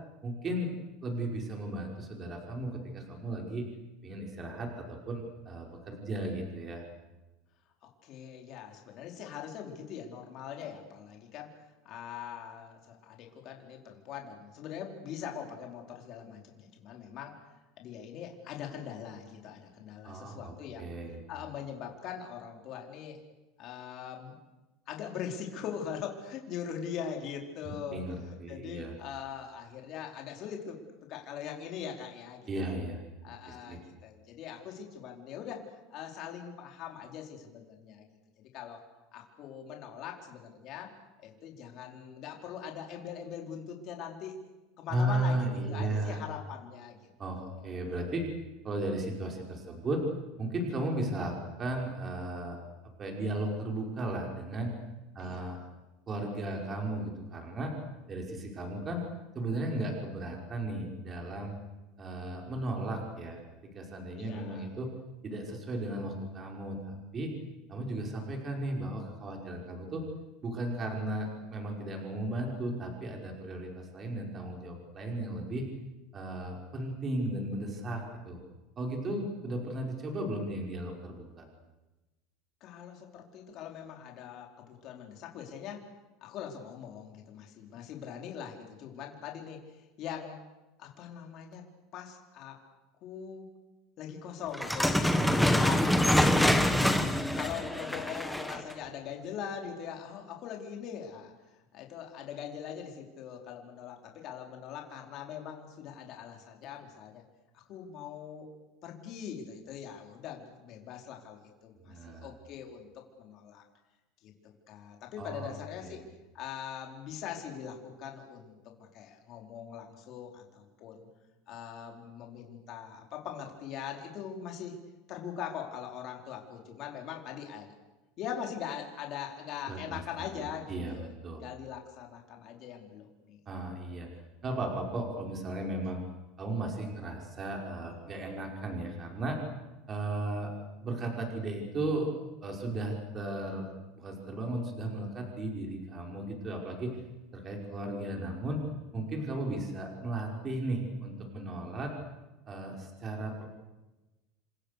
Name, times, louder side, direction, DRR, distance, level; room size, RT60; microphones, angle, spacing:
voice 1, 0.2-0.7 1.0-3.7 4.0-6.9 20.0-21.2 27.6-28.9 32.5-33.0 33.5-33.8 44.9-46.2 47.2-48.3 48.6-50.0 50.4-52.6 53.0-54.7 55.2-55.6 56.1-57.7 58.1-59.0 59.3-61.5 62.0-63.4 63.7-64.9 65.2-67.3 67.7-70.0 70.4-75.6 76.1-78.4 78.8-81.4 95.2-95.8 111.9-112.3 115.2-115.5 115.8-116.0 129.7-130.0 130.3-131.4 133.5-134.1 134.4-136.0 136.4-139.4 139.9-140.5 140.8-142.1 142.4-143.7 144.0-146.9 147.3-148.6 148.9-151.9 152.5-153.5, right 1 dB, 20° right, 1 dB, 5.3 m, -35 dB
voice 2, 7.8-11.5 11.8-17.3 17.8-23.2 23.6-24.3 24.9-28.0 28.5-32.5 33.2-38.1 38.4-38.8 39.1-40.9 41.2-44.4 44.8-47.0 47.4-47.7 55.2-55.7 64.2-64.7 82.6-85.8 86.2-90.4 90.8-91.6 91.9-92.6 93.0-93.4 94.0-97.1 97.3-101.3 101.7-107.2 107.5-108.5 108.8-112.9 113.2-113.6 114.2-114.3 114.7-116.0 116.3-121.1 121.5-124.8 125.1-127.7 128.2-133.4, left 8 dB, 40° left, 2 dB, 4.6 m, -42 dB
sound 1, 94.5-98.7, left 1 dB, ahead, 1.5 m, -25 dB
29.5 x 26.0 x 6.8 m, 1.1 s
supercardioid pair, 165°, 0 cm